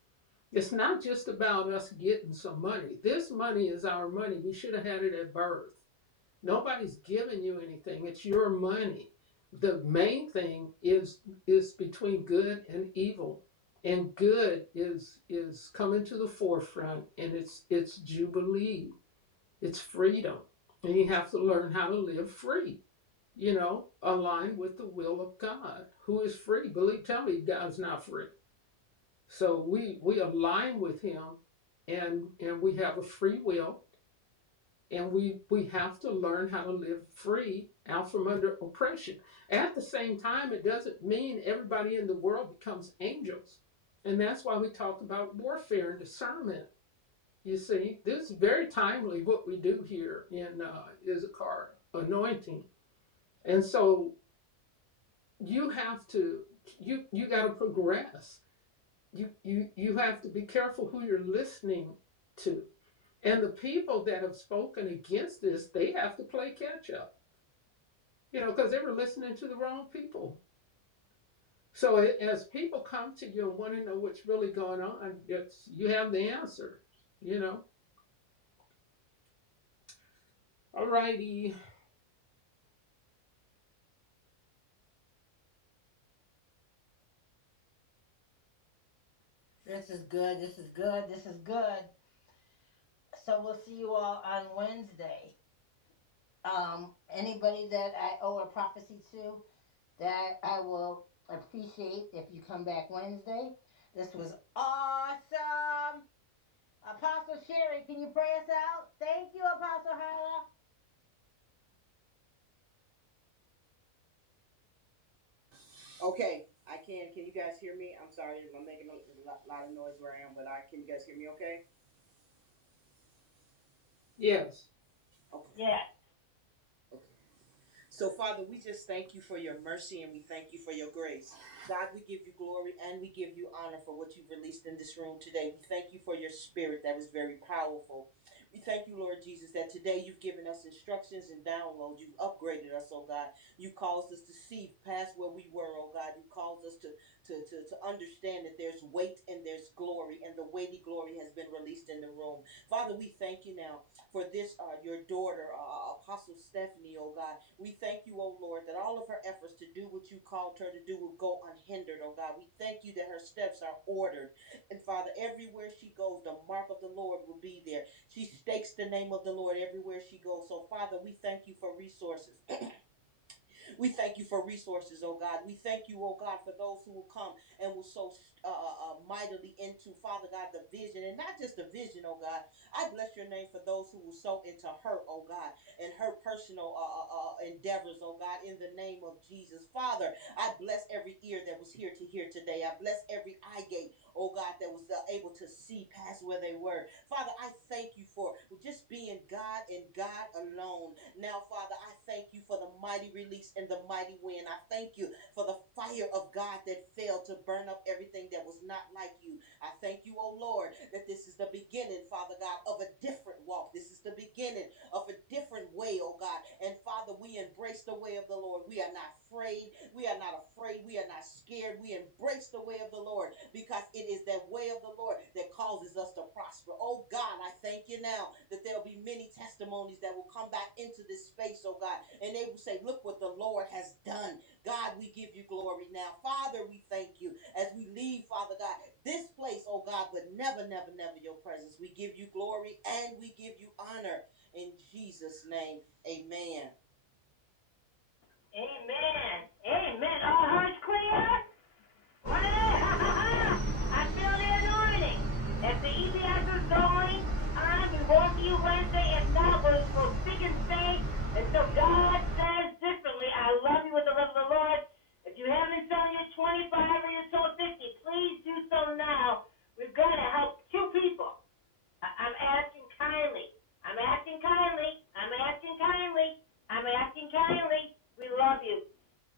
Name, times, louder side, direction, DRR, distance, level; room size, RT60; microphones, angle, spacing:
voice 1, 0.5-5.7 6.4-9.0 9.5-13.3 13.8-18.9 19.6-20.4 20.8-22.8 23.4-28.3 29.3-31.3 31.9-33.7 34.9-43.5 44.0-46.6 47.4-51.7 51.9-52.6 53.4-54.1 55.4-56.4 56.8-58.4 59.1-61.9 62.4-62.6 63.2-67.0 68.3-70.3 71.7-76.7 77.2-77.6 80.7-81.7 124.2-124.6, left 5 dB, 60° left, -1 dB, 0.6 m, -32 dB
voice 2, 89.7-91.9 93.1-95.3 96.4-99.4 100.0-101.0 101.3-103.5 103.9-106.0 106.8-110.4 125.6-125.8 248.5-251.4 252.2-253.6 253.9-255.2 255.6-257.2 257.5-261.0 261.3-264.8 265.4-269.4 269.8-271.3 272.0-273.5 273.8-276.3 276.7-277.9 278.2-278.8, left 5 dB, 90° left, 0 dB, 1.1 m, -31 dB
voice 3, 115.5-116.4 116.7-121.6 126.9-127.0 127.7-153.8 154.1-172.8 173.5-245.8 246.0-246.7, right 3 dB, 85° right, 2 dB, 0.4 m, -40 dB
sound 1, 252.2-262.4, right 1 dB, 35° right, 0.6 m, -32 dB
2.4 x 2.4 x 2.5 m, 0.29 s
omnidirectional pair, 1.5 m